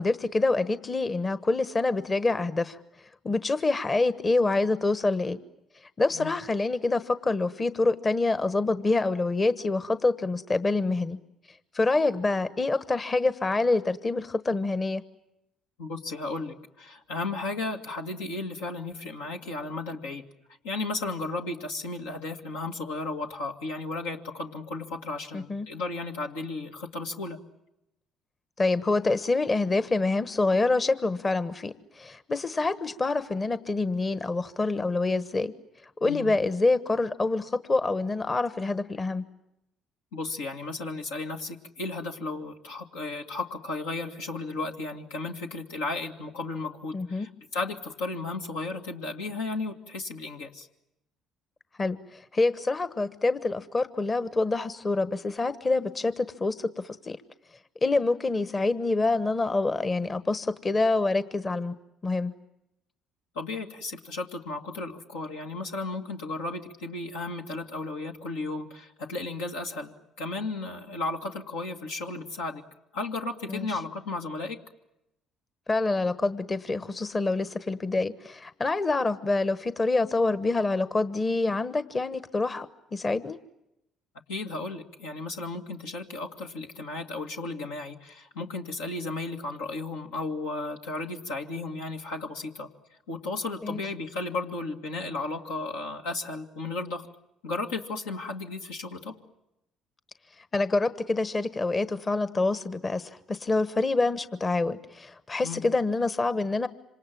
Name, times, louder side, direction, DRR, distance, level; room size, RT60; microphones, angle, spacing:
voice 1, 0.0-2.8 3.2-5.4 6.0-11.2 11.7-15.0 25.3-25.7 28.6-35.5 36.0-39.2 46.9-47.3 51.8-57.2 57.8-61.7 62.0-62.3 73.5-73.7 75.7-83.4 93.6-93.8 100.5-106.7, left 3 dB, 30° left, 12 dB, 1.2 m, -26 dB
voice 2, 15.8-20.3 20.6-27.4 36.1-36.3 40.1-50.7 63.4-72.7 72.9-74.6 84.3-92.7 93.1-97.1 97.4-99.2 105.4-105.6, left 3 dB, 80° left, 1 dB, 2.0 m, -34 dB
26.5 x 26.5 x 7.6 m, 0.89 s
hypercardioid pair, 55°, 0 cm